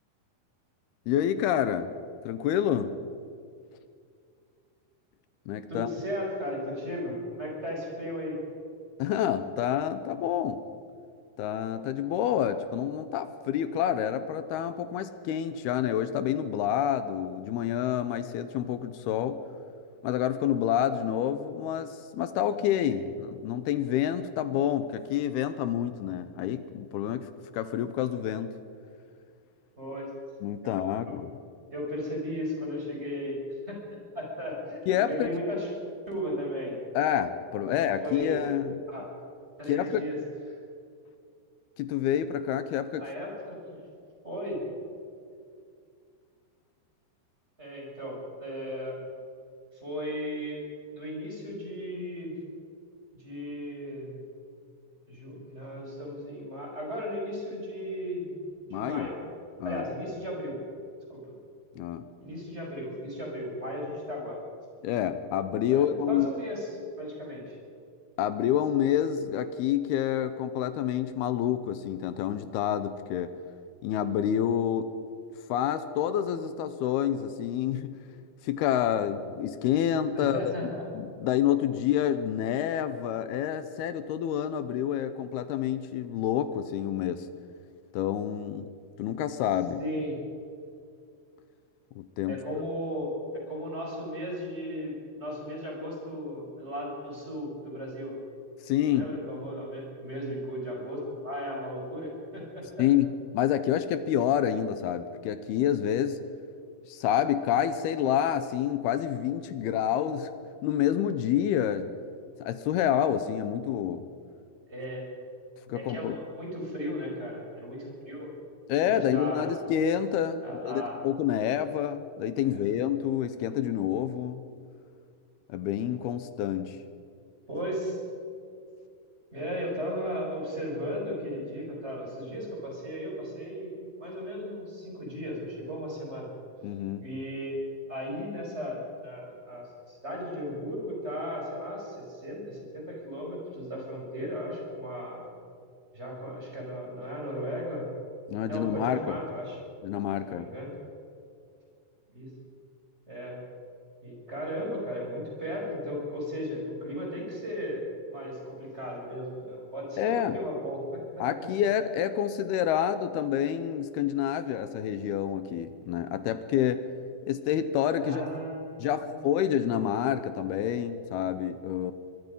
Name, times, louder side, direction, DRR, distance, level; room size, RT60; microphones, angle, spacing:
voice 1, 1.1-1.9 2.3-2.9 5.5-5.9 9.0-10.6 11.4-19.4 20.0-28.5 30.4-31.4 34.9-35.3 36.9-38.7 39.7-40.0 41.8-43.1 58.7-59.1 59.6-59.8 61.8-62.0 64.8-66.3 68.2-73.3 73.8-74.9 75.5-78.0 78.4-80.4 80.9-87.3 87.9-88.7 89.0-89.8 92.0-92.4 98.6-99.1 102.8-106.2 106.9-110.3 110.6-111.9 112.4-114.1 115.7-116.2 118.7-124.4 125.5-126.8 136.6-137.1 148.3-149.2 149.8-150.5 160.0-160.4 161.2-166.8 167.2-168.2 168.8-171.9, left 10 dB, 80° left, 11 dB, 2.7 m, -28 dB
voice 2, 5.7-8.4 22.9-23.1 29.8-30.1 31.0-31.2 31.7-33.4 33.7-33.8 34.1-35.7 36.1-36.8 37.7-38.4 38.9-39.1 39.6-40.2 43.0-43.8 44.2-44.6 47.6-49.0 49.7-50.6 50.9-52.4 53.1-54.2 55.1-59.2 59.6-60.6 61.1-61.2 62.2-64.4 65.7-66.7 67.0-67.6 80.1-80.9 89.8-90.2 92.3-98.2 98.9-102.9 114.7-115.0 115.7-118.4 118.7-118.8 119.1-119.5 120.4-121.0 122.4-122.7 127.5-128.0 129.3-136.3 137.0-137.6 137.9-145.2 145.9-147.9 148.5-149.6 150.2-150.7 152.1-152.3 153.1-153.4 154.0-157.8 158.1-161.5 168.0-169.2, equal, 15° right, -2 dB, 5.8 m, -36 dB
23.5 x 22.5 x 5.4 m, 2.3 s
omnidirectional pair, 4.8 m